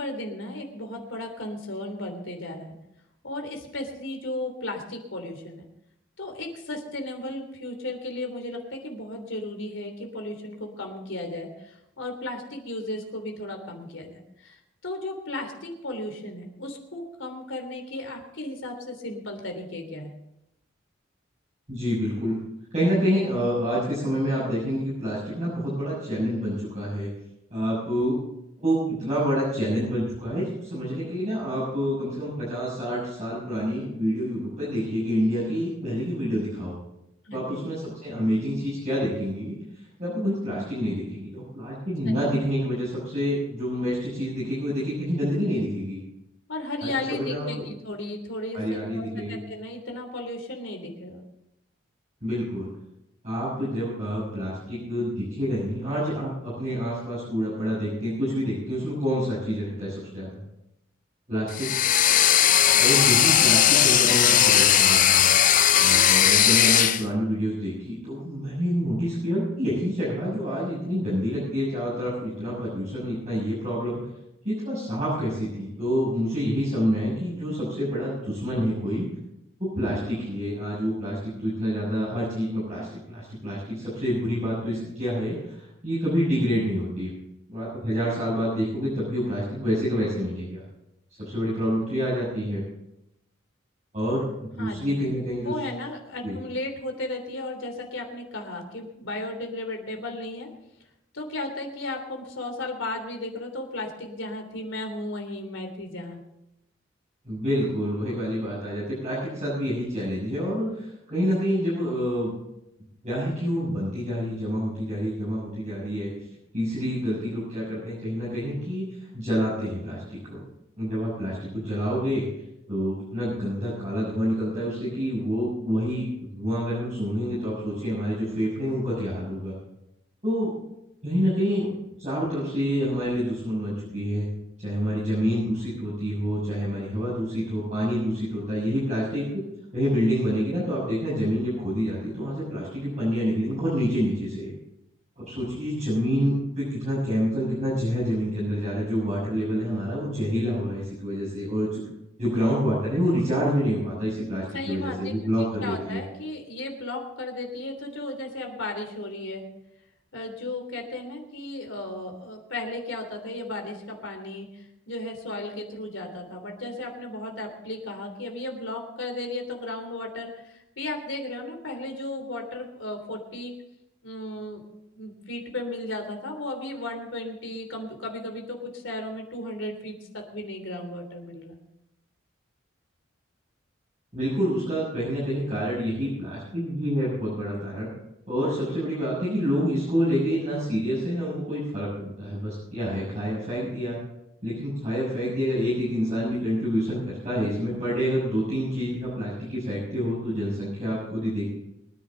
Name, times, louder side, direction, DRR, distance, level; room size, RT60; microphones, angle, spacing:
voice 1, 0.0-2.8 3.2-5.6 6.2-20.1 37.2-37.6 46.5-51.2 94.6-95.0 95.4-100.5 101.1-106.2 154.5-159.4 160.1-173.5 174.0-174.6 174.9-181.6, left 2 dB, 85° left, 4 dB, 3.3 m, -35 dB
voice 2, 21.7-22.4 22.7-27.1 27.5-28.2 28.6-36.7 37.3-39.6 40.0-46.0 46.8-47.6 48.5-49.4 52.2-52.7 53.2-60.4 61.3-61.7 62.8-65.3 65.8-74.0 74.4-79.1 79.6-87.1 87.5-90.6 91.2-92.6 93.9-94.2 94.6-95.5 96.2-96.4 107.3-112.3 113.0-116.1 116.5-118.8 119.1-120.4 120.8-122.2 122.7-129.6 130.2-130.5 131.0-131.7 132.0-134.2 134.6-139.2 139.7-144.5 145.2-151.8 152.2-156.0 184.1-187.9 188.3-194.0 194.4-201.5, equal, 35° right, -9 dB, 7.1 m, -27 dB
sound 1, 61.5-67.0, left 10 dB, 40° left, 0.6 m, -18 dB
24.0 x 10.5 x 4.0 m, 0.85 s
head